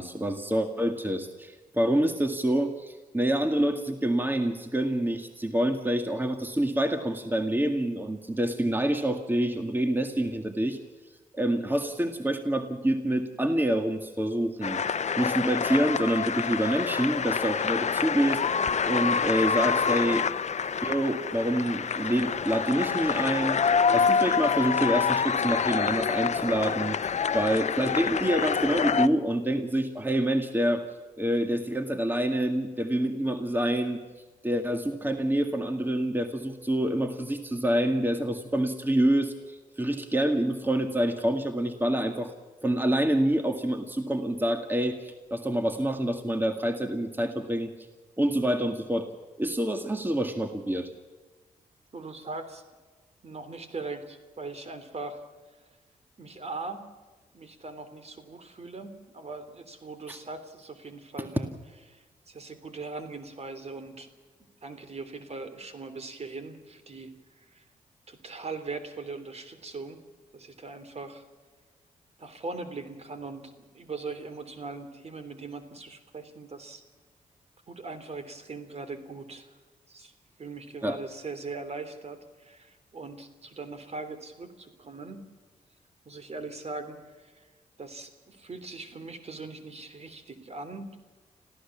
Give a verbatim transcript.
was solltest. Warum ist das so? Naja, andere Leute sind gemein, sie gönnen nicht, sie wollen vielleicht auch einfach, dass du nicht weiterkommst in deinem Leben und sind deswegen neidisch auf dich und reden deswegen hinter dich. Ähm, hast du es denn zum Beispiel mal probiert mit Annäherungsversuchen? Nicht wie bei Tieren, sondern wirklich über Menschen, dass du auf Leute zugehst und äh, sagst, hey, yo, warum lad die nicht nie ein? Hast du vielleicht mal versucht, den ersten Schritt zu machen, jemand anders einzuladen? Weil vielleicht denken die ja ganz genau wie du und denken sich, hey Mensch, der, äh, der ist die ganze Zeit alleine, der will mit niemandem sein, der sucht keine Nähe von anderen, der versucht so immer für sich zu sein, der ist einfach super mysteriös, ich will richtig gerne mit ihm befreundet sein, ich traue mich aber nicht, weil er einfach von alleine nie auf jemanden zukommt und sagt, ey, lass doch mal was machen, lass doch mal in der Freizeit irgendwie Zeit verbringen und so weiter und so fort. Ist sowas, hast du sowas schon mal probiert? Wo du sagst, noch nicht direkt, weil ich einfach mich A, mich da noch nicht so gut fühle, aber jetzt, wo du es sagst, ist auf jeden Fall eine sehr, sehr gute Herangehensweise und danke dir auf jeden Fall schon mal bis hierhin für die total wertvolle Unterstützung, dass ich da einfach nach vorne blicken kann und über solche emotionalen Themen mit jemandem zu sprechen, das tut einfach extrem gerade gut. Ich fühle mich gerade ja. sehr, sehr erleichtert. Und zu deiner Frage zurückzukommen, muss ich ehrlich sagen, das fühlt sich für mich persönlich nicht richtig an,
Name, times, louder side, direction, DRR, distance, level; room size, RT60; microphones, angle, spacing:
voice 1, 0.0-10.8 11.3-18.4 18.9-20.2 20.8-23.6 23.9-27.0 27.3-30.8 31.2-34.0 34.4-42.3 42.6-47.7 48.2-49.1 49.4-50.9 60.1-60.2 80.8-81.0, right 1 dB, 15° right, 6 dB, 2.0 m, -27 dB
sound 1, 14.6-29.1, left 6 dB, 55° left, 0.8 m, -27 dB
voice 2, 51.9-52.6 53.2-55.2 56.2-56.9 57.3-61.5 61.9-64.1 64.6-67.6 68.1-70.0 70.3-71.2 72.2-76.8 77.7-79.5 79.9-80.1 80.4-85.2 86.1-87.5 87.8-91.0, right 3 dB, 50° right, 10 dB, 3.3 m, -40 dB
26.0 x 16.0 x 7.3 m, 1.3 s
cardioid pair, 60°, 14 cm